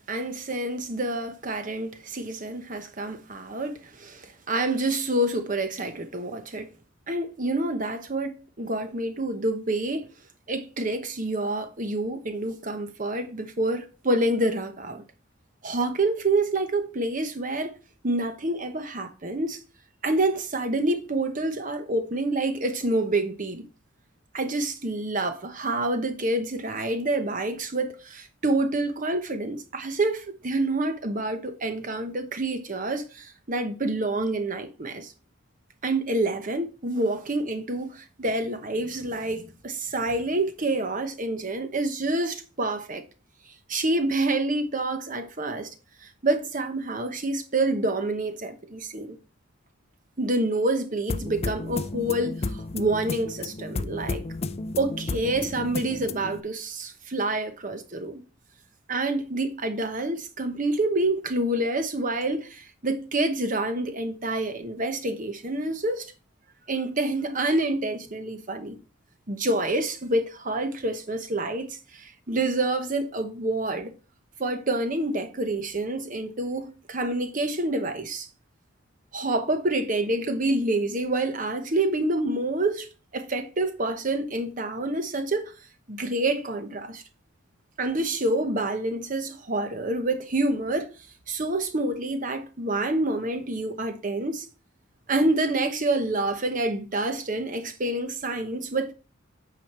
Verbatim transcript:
And since the current season has come out, I'm just so super excited to watch it. And you know, that's what got me too. The way it tricks your you into comfort before pulling the rug out. Hawken feels like a place where nothing ever happens, and then suddenly portals are opening like it's no big deal. I just love how the kids ride their bikes with total confidence, as if they're not about to encounter creatures that belong in nightmares. And Eleven walking into their lives like a silent chaos engine is just perfect. She barely talks at first, but somehow she still dominates every scene. The nosebleeds become a whole warning system like, okay, somebody's about to s- fly across the room. And the adults completely being clueless while the kids run the entire investigation is just intent unintentionally funny. Joyce with her Christmas lights deserves an award for turning decorations into communication device. Hopper pretending to be lazy while actually being the most effective person in town is such a great contrast. And the show balances horror with humor so smoothly that one moment you are tense and the next you're laughing at Dustin explaining science with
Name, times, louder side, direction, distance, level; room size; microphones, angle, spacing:
voice 1, 0.1-6.7 7.1-10.1 10.5-15.0 15.6-17.7 18.0-19.6 20.0-23.7 24.3-35.1 35.8-43.0 43.7-45.7 46.2-49.2 50.2-54.2 54.8-58.2 58.9-66.1 66.7-68.8 69.3-73.9 74.4-78.3 79.1-85.5 85.9-87.0 87.8-90.9 91.3-94.5 95.1-98.9, right 2 dB, 40° right, 1.0 m, -27 dB
sound 1, 51.1-56.4, left 3 dB, 30° left, 0.4 m, -33 dB
9.1 x 5.1 x 4.3 m
head